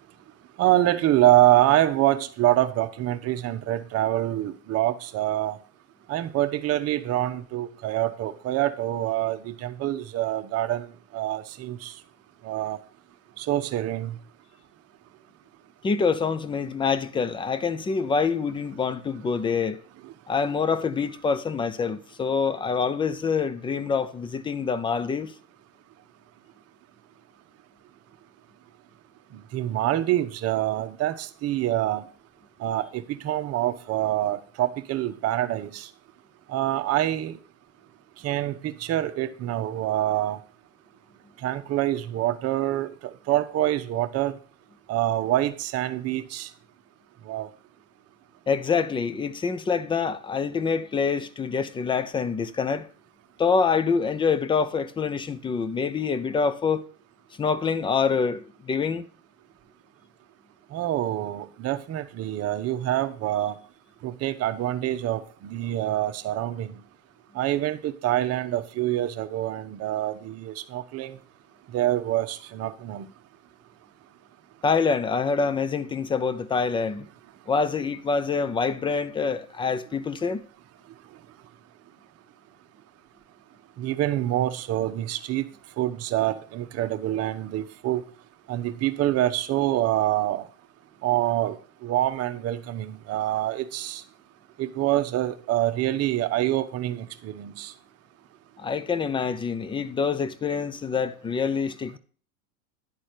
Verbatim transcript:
A little. Uh, I've watched a lot of documentaries and read travel blogs. Uh, I'm particularly drawn to Kyoto. Kyoto, uh, the temple's uh, garden uh, seems uh, so serene. Quito sounds ma- magical. I can see why you wouldn't want to go there. I'm more of a beach person myself, so I've always uh, dreamed of visiting the Maldives. The Maldives, uh, that's the uh, uh, epitome of uh, tropical paradise. Uh, I can picture it now. Uh, tranquilized water, t- turquoise water, uh, white sand beach. Wow. Exactly. It seems like the ultimate place to just relax and disconnect. Though I do enjoy a bit of exploration too, maybe a bit of uh, snorkeling or uh, diving. Oh, definitely. Uh, you have uh, to take advantage of the uh, surrounding. I went to Thailand a few years ago, and uh, the snorkeling there was phenomenal. Thailand. I heard amazing things about the Thailand. Was it was a vibrant uh, as people say? Even more so, the street foods are incredible, and the food and the people were so uh, uh, warm and welcoming. Uh, it's it was a, a really eye-opening experience. I can imagine it those experiences that really stick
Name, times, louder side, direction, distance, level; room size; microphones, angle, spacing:
voice 1, 0.6-5.6 6.1-10.9 11.1-11.9 12.4-12.8 13.4-14.2 20.0-20.1 29.3-32.0 32.6-35.9 36.5-37.4 38.2-40.4 41.4-42.9 43.3-44.3 44.9-46.5 47.3-47.5 60.7-63.6 64.0-66.8 67.3-71.2 71.7-73.1 83.8-85.4 85.8-88.0 88.5-90.5 91.0-91.6 91.8-94.0 94.6-97.7, right 14 dB, 35° right, 0.9 m, -25 dB
voice 2, 15.8-19.8 20.3-25.3 48.5-52.9 53.4-56.9 57.4-59.1 74.6-77.1 77.5-80.5 98.6-102.0, left 5 dB, 15° left, 0.5 m, -26 dB
10.5 x 4.2 x 6.5 m
supercardioid pair, 110°, 41 cm